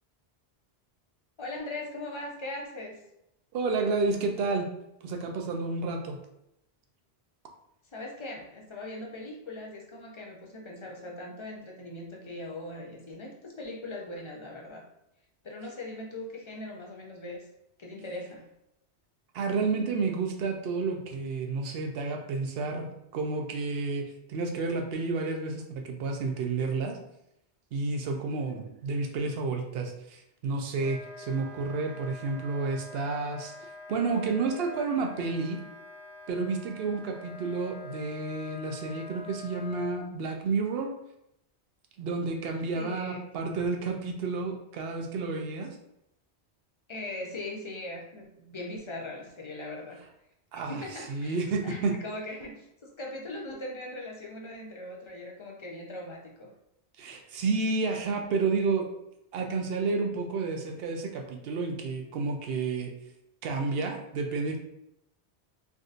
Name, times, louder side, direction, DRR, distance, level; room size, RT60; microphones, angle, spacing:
voice 1, 1.4-3.0 7.9-14.8 15.4-17.5 17.8-18.5 42.7-43.3 46.9-50.0 50.5-56.5, left 1 dB, 45° left, -1 dB, 0.3 m, -40 dB
voice 2, 3.5-4.7 5.0-6.2 19.3-27.0 27.7-33.5 33.9-35.6 36.3-40.9 42.0-45.7 50.5-50.8 51.1-51.9 57.0-58.9 59.3-62.9 63.4-64.6, right 4 dB, 65° right, 3 dB, 0.7 m, -30 dB
Wind instrument woodwind instrument, 30.7-40.0, left 3 dB, 5° right, 0.6 m, -46 dB
3.6 x 2.6 x 2.4 m, 0.83 s
omnidirectional pair, 1.1 m